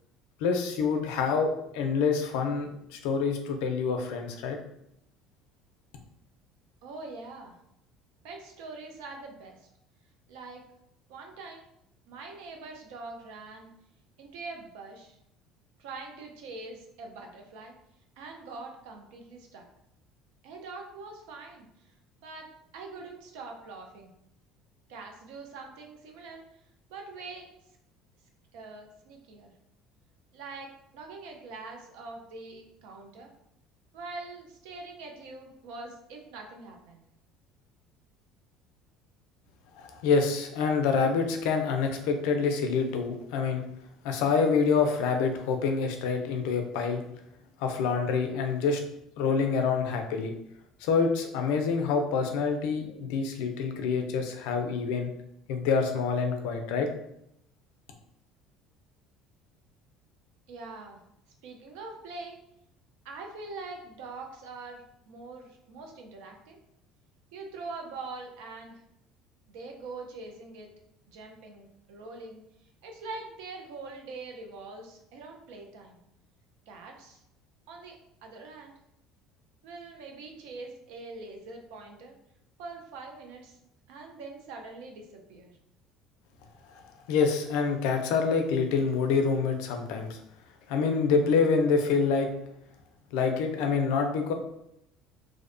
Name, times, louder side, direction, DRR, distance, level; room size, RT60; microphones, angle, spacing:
voice 1, 0.4-4.6 39.8-43.7 44.0-47.0 47.6-48.8 49.2-50.3 50.8-55.1 55.5-56.9 86.7-86.8 87.1-90.2 90.7-92.3 93.1-94.3, left 5 dB, 80° left, 5 dB, 0.4 m, -26 dB
voice 2, 6.8-7.6 8.2-9.7 10.3-10.7 11.1-11.6 12.1-13.7 14.2-15.2 15.8-17.7 18.2-19.7 20.4-21.7 22.2-22.5 22.7-24.1 24.9-26.4 26.9-27.5 28.5-29.5 30.3-33.3 33.9-37.0 60.5-61.0 61.4-62.4 63.0-66.6 67.3-68.8 69.5-70.7 71.1-72.4 72.8-76.0 76.7-77.2 77.7-78.7 79.6-82.2 82.6-83.6 83.9-85.6, right 3 dB, 90° right, 3 dB, 0.5 m, -43 dB
2.6 x 2.1 x 2.5 m, 0.79 s
cardioid pair, 175°, 0 cm